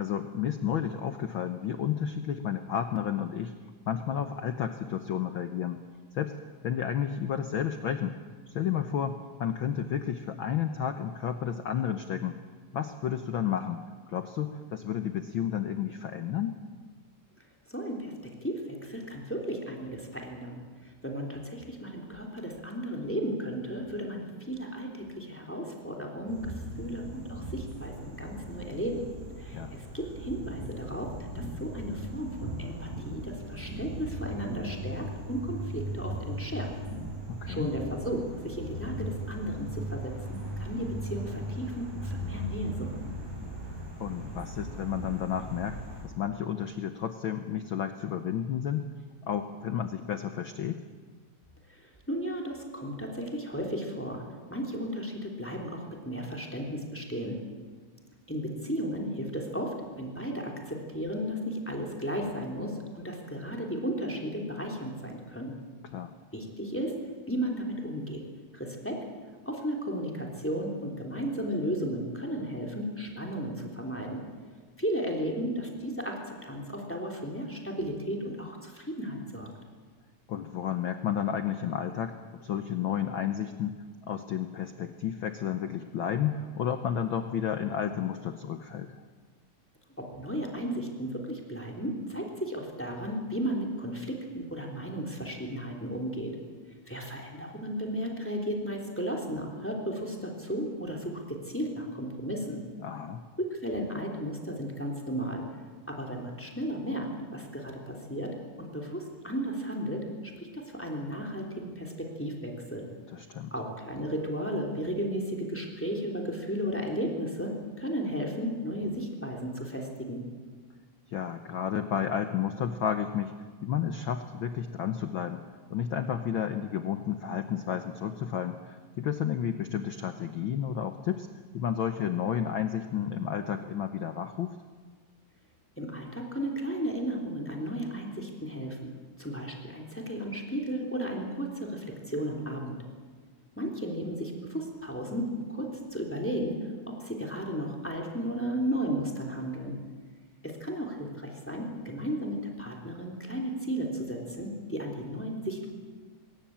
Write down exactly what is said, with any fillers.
Also mir ist neulich aufgefallen, wie unterschiedlich meine Partnerin und ich manchmal auf Alltagssituationen reagieren. Selbst wenn wir eigentlich über dasselbe sprechen. Stell dir mal vor, man könnte wirklich für einen Tag im Körper des anderen stecken. Was würdest du dann machen? Glaubst du, das würde die Beziehung dann irgendwie verändern? So ein Perspektivwechsel kann wirklich einiges verändern. Wenn man tatsächlich mal im Körper des anderen leben könnte, würde man viele alltägliche Herausforderungen, Gefühle und auch Sichtweisen ganz neu erleben. Ja. Es gibt Hinweise darauf, dass so eine Form von Empathie das Verständnis füreinander stärkt und Konflikte oft entschärft. Okay. Schon der Versuch, sich in die Lage des anderen zu versetzen, kann die Beziehung vertiefen und für mehr Nähe sorgen. Und was ist, wenn man dann danach merkt, dass manche Unterschiede trotzdem nicht so leicht zu überwinden sind, auch wenn man sich besser versteht? Nun ja, das kommt tatsächlich häufig vor. Manche Unterschiede bleiben auch mit mehr Verständnis bestehen. In Beziehungen hilft es oft, wenn beide akzeptieren, dass nicht alles gleich sein muss und dass gerade die Unterschiede bereichernd sein können. Klar. Wichtig ist, wie man damit umgeht. Respekt, offene Kommunikation und gemeinsame Lösungen können helfen, Spannungen zu vermeiden. Viele erleben, dass diese Akzeptanz auf Dauer für mehr Stabilität und auch Zufriedenheit sorgt. Und woran merkt man dann eigentlich im Alltag, ob solche neuen Einsichten aus dem Perspektivwechsel dann wirklich bleiben oder ob man dann doch wieder in alte Muster zurückfällt? Ob neue Einsichten wirklich bleiben, zeigt sich oft daran, wie man mit Konflikten oder Meinungsverschiedenheiten umgeht. Wer Veränderungen bemerkt, reagiert meist gelassener, hört bewusster zu oder sucht gezielt nach Kompromissen. Aha. Rückfälle in alte Muster sind ganz normal. Aber wenn man schneller merkt, was gerade passiert und bewusst anders handelt, spricht das für einen nachhaltigen Perspektivwechsel. Das stimmt. Auch kleine Rituale wie regelmäßige Gespräche über Gefühle oder Erlebnisse können helfen, neue Sichtweisen zu festigen. Ja, gerade bei alten Mustern frage ich mich, wie man es schafft, wirklich dran zu bleiben und nicht einfach wieder in die gewohnten Verhaltensweisen zurückzufallen. Gibt es dann irgendwie bestimmte Strategien oder auch Tipps, wie man solche neuen Einsichten im Alltag immer wieder wachruft? Im Alltag können kleine Erinnerungen an neue Einsichten helfen, zum Beispiel ein Zettel am Spiegel oder eine kurze Reflexion am Abend. Manche nehmen sich bewusst Pausen, um kurz zu überlegen, ob sie gerade noch alten oder neuen Mustern handeln. Es kann auch hilfreich sein, gemeinsam mit der Partnerin kleine Ziele zu setzen, die an die neuen Sicht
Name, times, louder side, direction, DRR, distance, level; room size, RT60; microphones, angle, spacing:
voice 1, 0.0-3.5 3.9-5.8 6.1-6.3 6.6-8.1 8.5-12.4 12.7-13.8 14.1-16.6 29.5-29.7 37.3-37.7 44.0-45.8 46.0-48.9 49.3-50.8 65.8-66.1 80.3-83.8 84.1-89.0 102.8-103.2 113.1-113.5 121.1-123.3 123.6-125.4 125.7-131.3 131.5-134.6, left 9 dB, 70° left, 8 dB, 1.2 m, -31 dB
voice 2, 17.7-18.1 18.4-20.6 21.0-29.1 29.4-31.1 31.3-36.7 37.5-43.1 52.1-54.2 54.5-57.4 58.3-65.5 66.3-66.9 67.3-68.2 68.5-69.0 69.4-74.2 74.8-79.5 90.0-96.4 96.9-102.6 103.4-105.4 105.9-108.3 108.6-112.9 113.5-120.2 135.8-138.9 139.2-142.8 143.6-146.6 146.9-149.7 150.4-155.7, equal, 5° left, 1 dB, 3.1 m, -34 dB
sound 1, 26.3-46.0, right 1 dB, 75° right, 7.2 m, -38 dB
21.5 x 18.0 x 8.8 m, 1.5 s
omnidirectional pair, 3.3 m